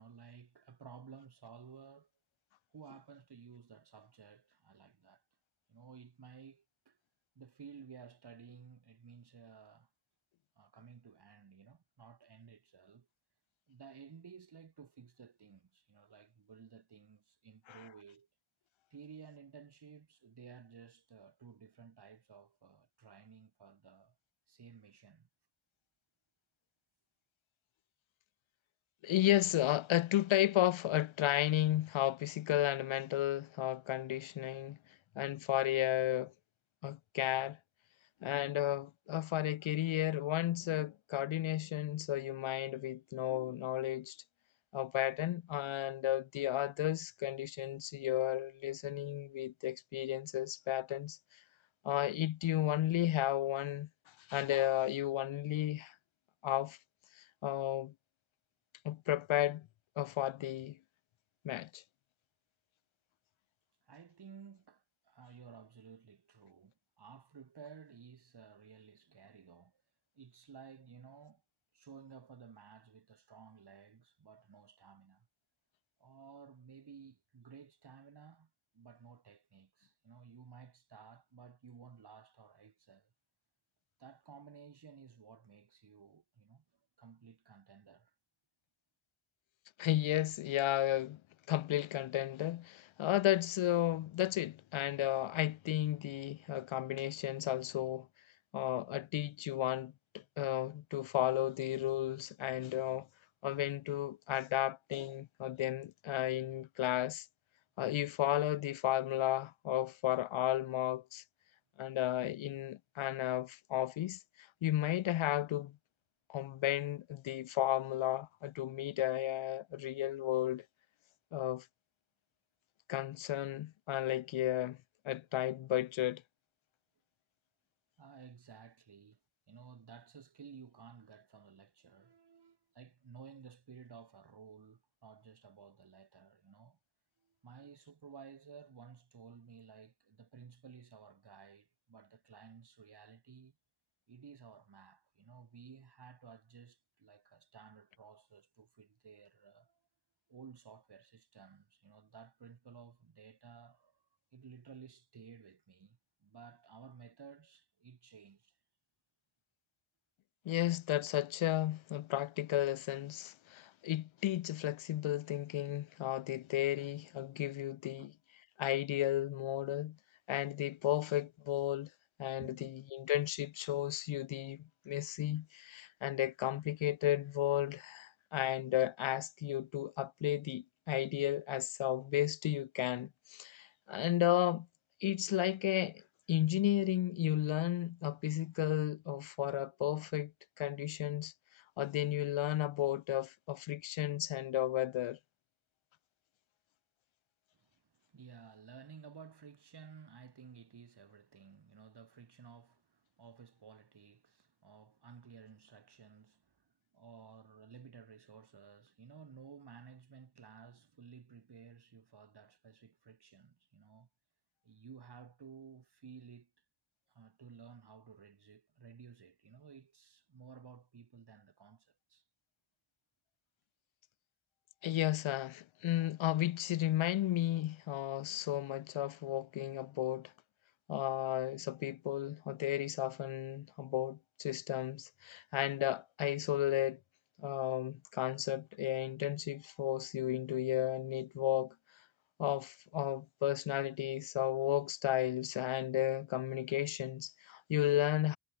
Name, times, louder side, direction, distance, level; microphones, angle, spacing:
voice 1, 0.0-2.1 2.7-5.2 5.7-7.0 7.3-9.9 10.6-13.1 13.7-18.3 18.9-24.2 24.5-25.3 63.8-69.8 70.1-71.4 71.7-75.3 76.0-83.1 84.0-86.6 87.0-88.1 128.0-129.2 129.5-136.8 137.2-143.6 144.1-149.8 150.3-154.0 154.3-158.6 168.0-168.1 172.4-172.7 197.5-214.1 214.6-216.5 217.1-222.2, right 7 dB, 55° right, 1.6 m, -55 dB
voice 2, 29.0-34.8 35.2-36.3 36.8-37.6 38.2-44.2 44.7-51.2 51.8-53.9 54.3-55.9 56.4-56.8 57.4-57.9 58.8-59.7 60.0-60.8 61.4-61.8 89.8-91.2 91.5-98.1 98.5-103.1 103.4-107.3 107.8-111.2 111.8-114.2 114.6-115.8 116.3-120.6 121.3-121.6 122.9-124.8 125.0-126.2 160.5-168.1 168.6-170.0 170.3-171.9 172.2-184.7 185.0-186.0 186.3-190.3 190.6-191.3 191.8-195.2 224.8-230.3 230.9-237.0 237.4-241.7 242.4-248.4, left 13 dB, 75° left, 0.5 m, -33 dB
wide cardioid pair, 105°, 47 cm